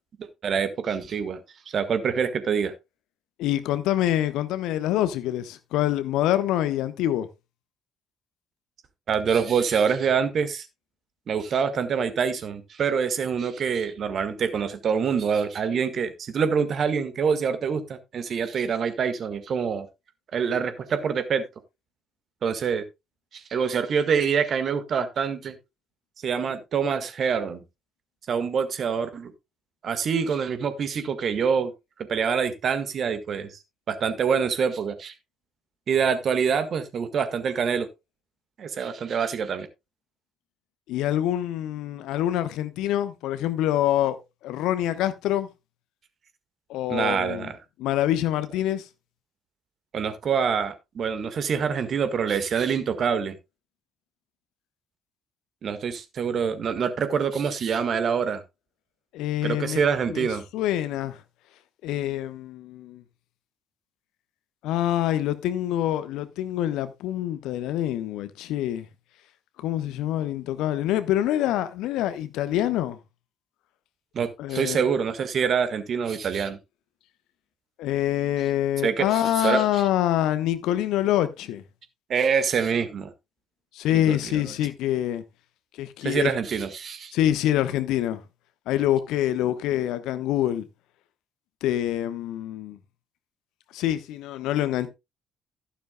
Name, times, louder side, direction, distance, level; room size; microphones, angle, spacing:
voice 1, 0.4-1.4 1.7-2.7 9.1-10.7 11.3-19.9 20.3-21.4 22.4-22.8 23.3-25.5 26.2-27.6 28.3-29.3 29.8-31.7 32.1-33.6 33.9-35.1 35.9-37.9 38.6-39.7 46.9-47.6 49.9-53.4 55.6-58.4 59.4-60.4 74.1-76.6 78.8-79.8 82.1-83.1 83.9-84.4 86.0-87.1, right 6 dB, 45° right, 1.6 m, -25 dB
voice 2, 3.4-7.3 40.9-44.2 44.4-45.5 46.7-47.5 47.8-48.8 59.1-59.8 60.1-60.3 60.5-61.2 61.8-63.0 64.6-68.9 69.6-73.0 74.4-74.8 77.8-81.6 83.7-85.2 85.8-86.3 87.1-88.2 88.7-90.7 91.6-92.8 93.7-94.9, left 12 dB, 60° left, 1.0 m, -25 dB
12.5 x 11.0 x 2.2 m
figure-of-eight pair, 45°, 0 cm